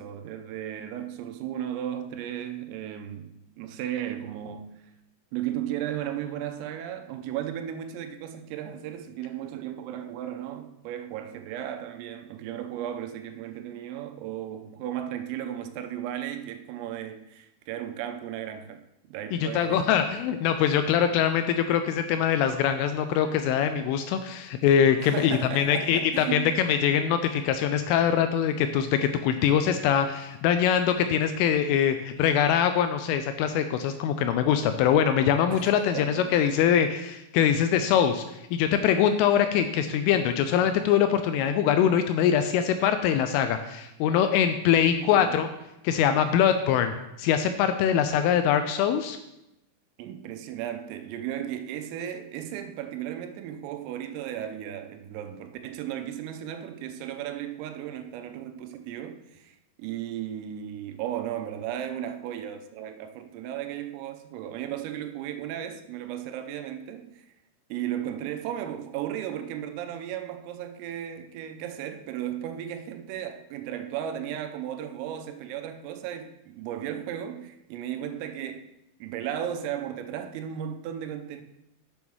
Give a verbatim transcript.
Desde Dark Souls uno dos tres eh, no sé, como lo que tú quieras es una muy buena saga, aunque igual depende mucho de qué cosas quieras hacer, si tienes mucho tiempo para jugar o no. Puedes jugar G T A también, aunque yo no lo he jugado, pero sé que es muy entretenido, o un juego más tranquilo como Stardew Valley, que es como de crear un campo, una granja. De ahí Y yo te puedes... hago, no, pues yo claro, claramente yo creo que ese tema de las granjas no creo que sea de mi gusto, eh, que, me- y también, de- y, y también de que me lleguen notificaciones cada rato de que, tus, de que tu cultivo se está dañando, que tienes que eh, regar agua, no sé, esa clase de cosas como que no me gusta, pero bueno, me llama mucho la atención eso que, dice de, que dices de Souls, y yo te pregunto ahora que, que estoy viendo, yo solamente tuve la oportunidad de jugar uno y tú me dirás si hace parte de la saga, uno en Play cuatro que se llama Bloodborne, si hace parte de la saga de Dark Souls. Impresionante. Yo creo que ese, ese particularmente es mi juego favorito de la vida, el Bloodborne. De hecho, no lo quise mencionar porque es solo para Play cuatro, no está en otros dispositivos. Y... Oh, no, en verdad es una joya. O sea, afortunado de que haya jugado ese juego. A mí me pasó que lo jugué una vez, me lo pasé rápidamente. Y lo encontré fome, pu- aburrido, porque en verdad no había más cosas que, que, que hacer, pero después vi que gente interactuaba, tenía como otros voces, peleaba otras cosas, y volví al juego y me di cuenta que Velado, o sea, por detrás tiene un montón de contenido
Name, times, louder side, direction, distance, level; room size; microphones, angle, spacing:
voice 1, 0.0-4.7 5.3-20.0 25.0-26.6 35.5-35.7 35.9-36.4 44.8-45.3 50.0-67.3 67.7-78.7 79.0-81.4, right 10 dB, 85° right, 3.4 m, -35 dB
voice 2, 19.3-38.2 38.5-45.5 45.8-49.2, left 8 dB, 85° left, 3.0 m, -23 dB
7.2 x 7.0 x 6.2 m
omnidirectional pair, 5.9 m